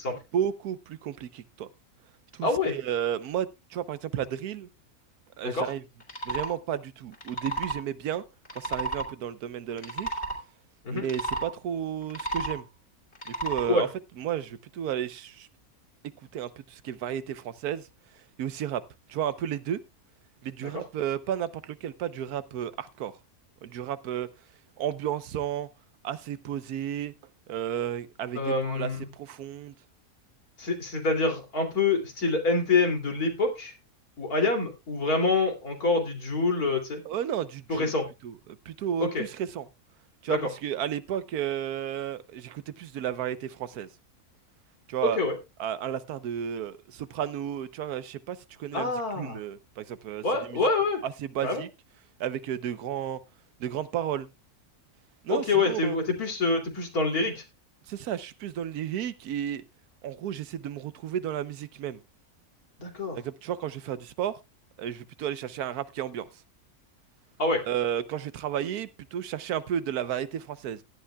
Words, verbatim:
sont beaucoup plus compliqués que toi. Tout ah ouais euh, Moi, tu vois, par exemple, la drill, euh, j'arrive vraiment pas du tout. Au début, j'aimais bien, quand ça arrivait un peu dans le domaine de la musique, mm-hmm. mais c'est pas trop ce que j'aime. Du coup, euh, ouais. en fait, moi, je vais plutôt aller ch- écouter un peu tout ce qui est variété française et aussi rap. Tu vois, un peu les deux, mais du rap, euh, pas n'importe lequel, pas du rap euh, hardcore. Du rap euh, ambiançant, assez posé, euh, avec des euh... paroles assez profondes. C'est, c'est-à-dire un peu style N T M de l'époque, ou I A M, ou vraiment encore du Jul, tu sais Oh non, du Jul récent. Plutôt, plutôt okay. plus récent. Tu vois, D'accord. parce qu'à l'époque, euh, j'écoutais plus de la variété française. Tu vois, okay, ouais. à, à l'instar de Soprano, tu vois, je sais pas si tu connais ah. la musique Clown, euh, par exemple, ouais, c'est des musiques ouais, ouais. assez basiques, ah. avec euh, de, grands, de grandes paroles. Non, ok, ouais, t'es, euh, t'es, plus, euh, t'es plus dans le lyrique. C'est ça, je suis plus dans le lyrique et en gros, j'essaie de me retrouver dans la musique même. D'accord. Par exemple, tu vois, quand je vais faire du sport, euh, je vais plutôt aller chercher un rap qui est ambiance. Ah ouais. Euh, quand je vais travailler, plutôt chercher un peu de la variété française.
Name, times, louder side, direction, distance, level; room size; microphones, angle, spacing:
voice 1, 0.3-1.7 2.3-4.7 5.4-5.8 6.2-8.2 8.5-10.1 10.9-12.6 13.3-13.9 14.2-15.5 16.3-17.9 18.4-18.8 19.1-19.8 20.4-23.1 23.6-24.3 24.8-25.7 26.0-27.1 27.5-29.7 37.0-37.9 38.2-38.3 38.7-39.7 40.2-43.9 44.9-45.2 45.6-50.6 51.0-51.7 52.2-53.2 53.6-54.3 55.2-56.0 57.9-59.6 60.0-62.0 63.2-64.4 64.8-66.2 67.7-70.8, right 10 dB, 85° right, 1.3 m, -32 dB
voice 2, 2.4-2.7 5.4-5.7 10.8-11.0 13.7-13.8 20.6-20.8 28.3-29.1 30.6-33.7 34.2-37.0 37.7-38.1 39.0-39.2 40.3-40.5 45.0-45.4 48.7-49.4 50.2-51.0 51.4-51.6 55.3-57.4 62.8-63.2 67.4-67.6, left 3 dB, 85° left, 3.3 m, -26 dB
sound 1, 6.0-6.5 7.1-7.8 8.5-9.1 9.7-10.4 11.0-11.5 12.0-12.6 13.2-13.7, right 2 dB, 45° left, 3.0 m, -32 dB
16.5 x 11.5 x 2.3 m
omnidirectional pair, 1.6 m